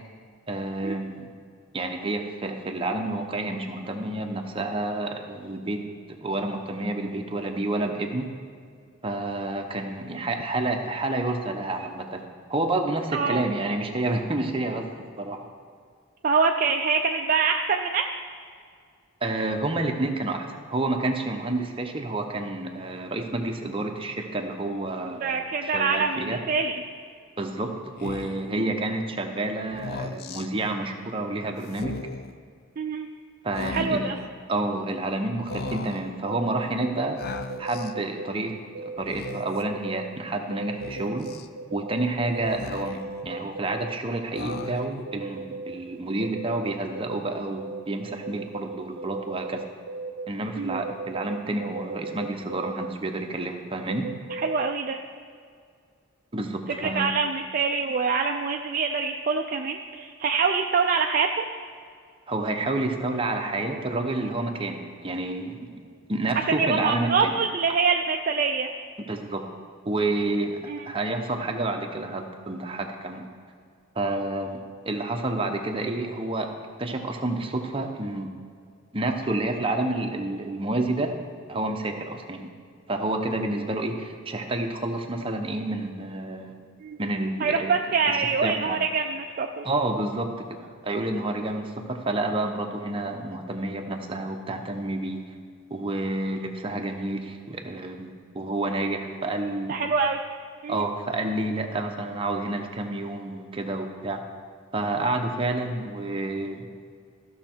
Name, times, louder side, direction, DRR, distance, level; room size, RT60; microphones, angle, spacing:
voice 1, 0.5-1.3 1.7-5.8 6.1-8.3 9.0-12.2 12.5-14.9 15.2-15.4 19.2-25.4 25.7-26.4 27.4-27.7 28.0-31.9 33.4-34.1 34.5-37.2 37.6-38.5 38.8-41.3 41.7-43.0 43.2-49.6 50.3-54.1 56.3-57.1 62.3-65.8 66.1-67.3 69.1-69.4 69.8-70.6 70.9-73.3 73.9-74.6 74.8-76.5 76.8-78.3 78.9-81.1 81.5-82.5 82.9-86.5 87.0-87.7 88.1-88.8 89.6-95.2 95.7-98.1 98.3-99.9 100.7-104.2 104.7-106.7, right 2 dB, 25° right, 3 dB, 0.8 m, -29 dB
voice 2, 13.1-13.4 16.2-18.0 25.2-26.8 28.5-28.7 32.8-33.1 33.7-34.2 50.6-50.8 54.3-55.0 56.8-61.5 66.5-68.7 70.7-70.9 86.8-87.1 87.4-89.7 99.7-100.2 100.6-100.8, right 5 dB, 45° right, 4 dB, 0.4 m, -25 dB
Speech, 28.0-28.5 29.7-30.5 31.7-32.3 33.5-34.2 35.5-36.1 37.2-37.9 39.0-39.6 40.8-41.5 42.4-43.2 44.4-45.1, left 4 dB, 45° left, 0.4 m, -37 dB
sound 1, 35.5-35.7 36.1-38.3 38.8-39.0 39.3-40.1 40.4-43.9 44.3-45.8 46.2-47.8 48.1-50.3 50.6-54.7, right 3 dB, 80° right, 0.7 m, -36 dB
14.0 x 6.3 x 4.5 m, 2.1 s
head